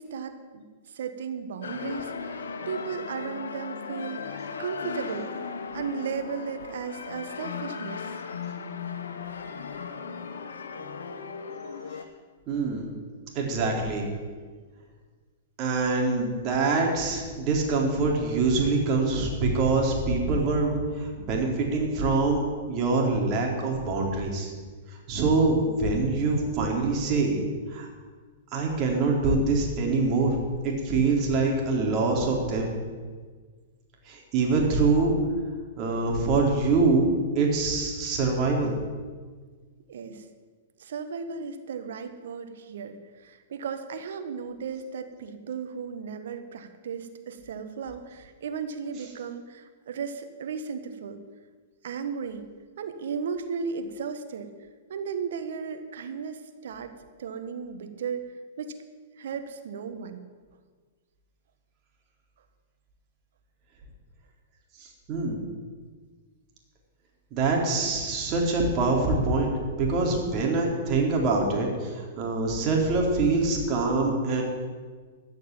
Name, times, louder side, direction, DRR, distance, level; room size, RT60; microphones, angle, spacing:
voice 1, 0.0-5.3 5.7-8.1 39.9-40.2 40.8-51.2 51.8-52.5 52.8-54.5 54.9-58.2 58.6-58.7 59.2-60.2, right 6 dB, 70° right, 8 dB, 1.4 m, -35 dB
sound 1, 1.6-12.0, left 5 dB, 75° left, 1.1 m, -37 dB
voice 2, 12.5-12.9 13.3-14.1 15.6-24.5 25.1-27.4 27.7-27.9 28.5-32.7 34.1-35.1 35.8-37.1 37.3-38.8 65.1-65.4 67.3-74.4, right 3 dB, 40° right, 0 dB, 3.7 m, -25 dB
14.0 x 6.5 x 9.1 m, 1.5 s
hypercardioid pair, 110°, 0 cm